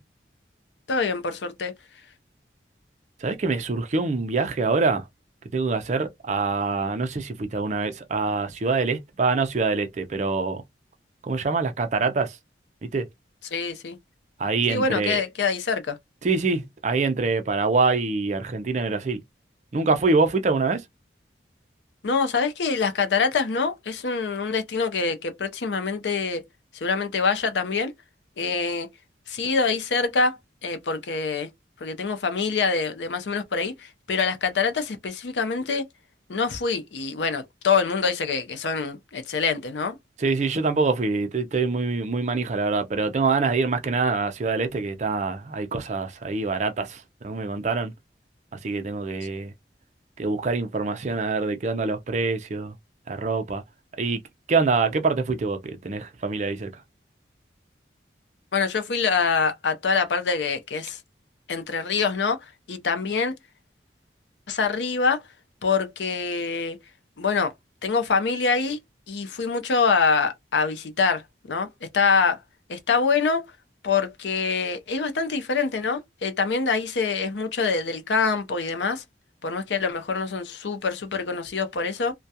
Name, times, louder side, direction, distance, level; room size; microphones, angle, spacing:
voice 1, 0.9-1.7 13.5-14.0 14.7-16.0 22.0-26.4 26.8-27.9 28.4-28.9 29.3-30.4 30.6-31.5 31.8-35.8 36.3-40.0 58.5-61.0 61.5-62.4 62.7-63.3 64.5-65.2 65.6-66.8 67.2-67.5 67.8-68.8 69.1-71.2 71.5-71.7 71.9-72.4 72.7-73.4 73.8-79.0 79.4-82.1, left 5 dB, 80° left, 0.6 m, -25 dB
voice 2, 3.2-5.1 5.5-10.6 11.2-12.4 12.8-13.1 14.4-15.2 16.2-19.2 19.7-20.8 40.2-47.9 48.6-49.5 50.2-52.7 53.1-53.6 53.9-54.2 54.5-56.7, right 4 dB, 40° right, 0.5 m, -25 dB
2.3 x 2.2 x 2.7 m
head